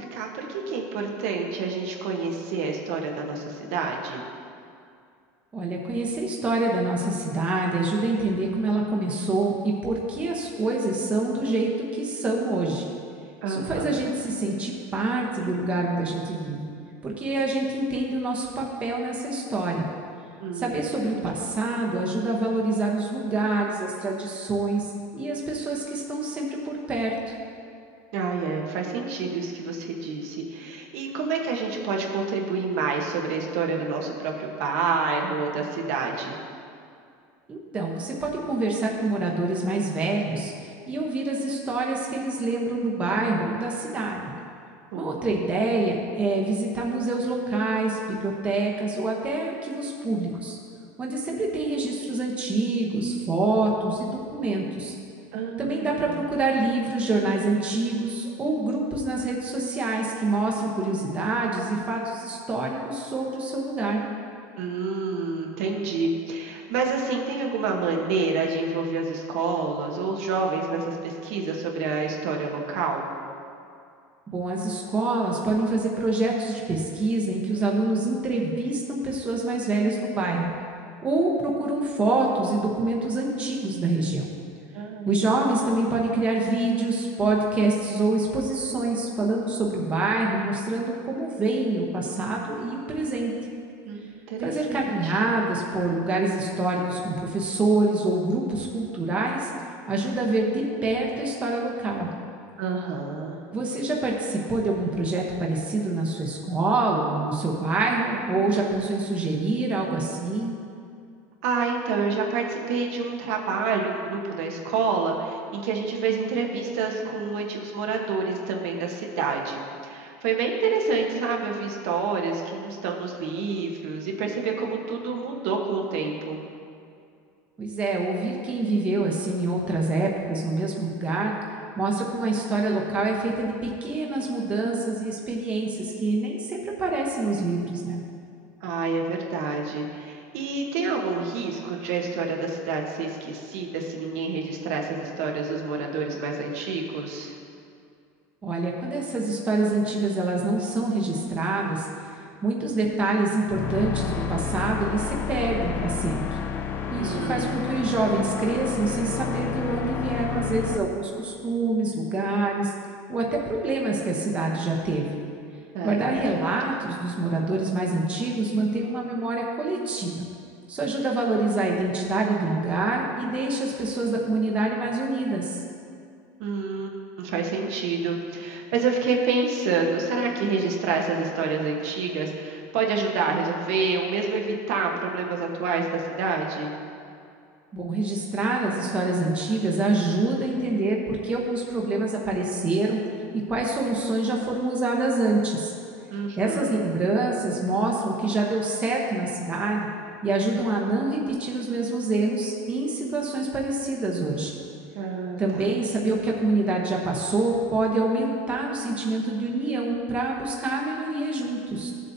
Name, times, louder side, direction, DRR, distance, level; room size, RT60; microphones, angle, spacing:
voice 1, 0.0-4.2 13.4-14.0 20.4-20.8 28.1-36.4 44.9-45.3 55.3-56.2 64.6-73.0 84.7-85.2 93.8-95.1 102.6-103.4 111.4-126.4 138.6-147.4 157.0-157.6 165.7-166.5 176.4-176.9 177.2-186.7 196.1-196.8 204.9-205.7, right 4 dB, 75° right, 1 dB, 1.1 m, -28 dB
voice 2, 5.5-12.8 13.5-16.7 17.0-19.8 20.6-27.3 37.5-40.5 40.9-44.3 44.9-50.6 51.0-54.9 55.6-64.0 74.3-80.5 81.0-84.3 85.1-93.3 94.4-99.5 99.9-102.1 103.5-110.5 127.6-131.3 131.8-138.0 148.4-151.9 152.4-156.4 156.9-162.7 163.1-165.1 165.8-170.2 170.7-175.6 187.7-193.0 193.3-195.7 196.4-199.9 200.2-204.5 205.4-211.9, right 2 dB, 15° right, -2 dB, 0.9 m, -26 dB
sound 1, 153.5-160.8, left 7 dB, 30° left, 0.4 m, -30 dB
14.0 x 7.6 x 2.7 m, 2.4 s
cardioid pair, 170°, 8 cm